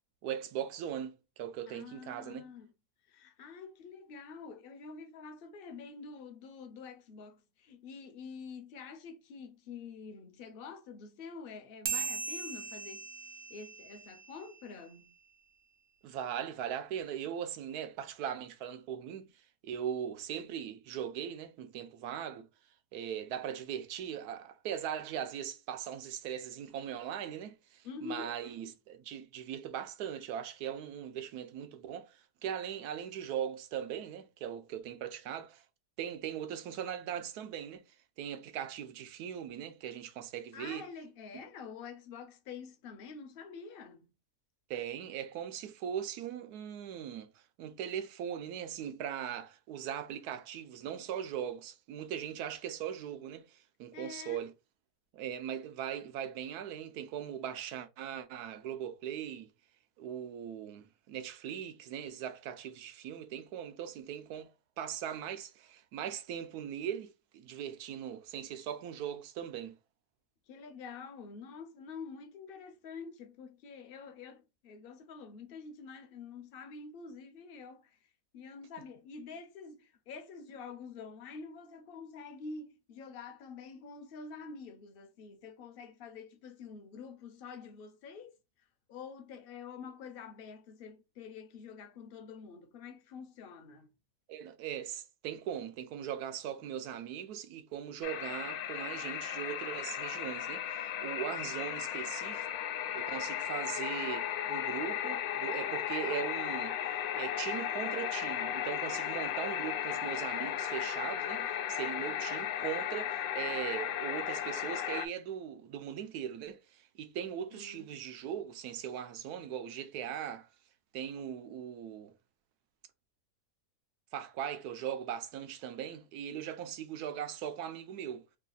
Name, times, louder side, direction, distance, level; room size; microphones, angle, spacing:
voice 1, 0.2-2.4 16.0-22.5 22.9-35.6 36.0-37.8 38.2-40.8 44.7-54.5 55.1-59.5 60.0-64.5 64.8-69.8 94.3-102.5 102.9-106.8 107.1-120.5 120.9-122.1 124.1-128.2, right 9 dB, 85° right, 1.2 m, -40 dB
voice 2, 1.7-2.7 3.1-13.1 13.5-15.1 27.8-28.4 40.5-44.1 53.9-54.4 70.5-78.0 78.3-88.3 88.9-93.9 112.2-112.3 117.5-117.9, left 5 dB, 55° left, 0.6 m, -47 dB
sound 1, 11.9-14.7, right 6 dB, 60° right, 1.0 m, -39 dB
sound 2, 98.0-115.1, left 10 dB, 75° left, 1.1 m, -35 dB
3.3 x 2.3 x 3.9 m
omnidirectional pair, 1.6 m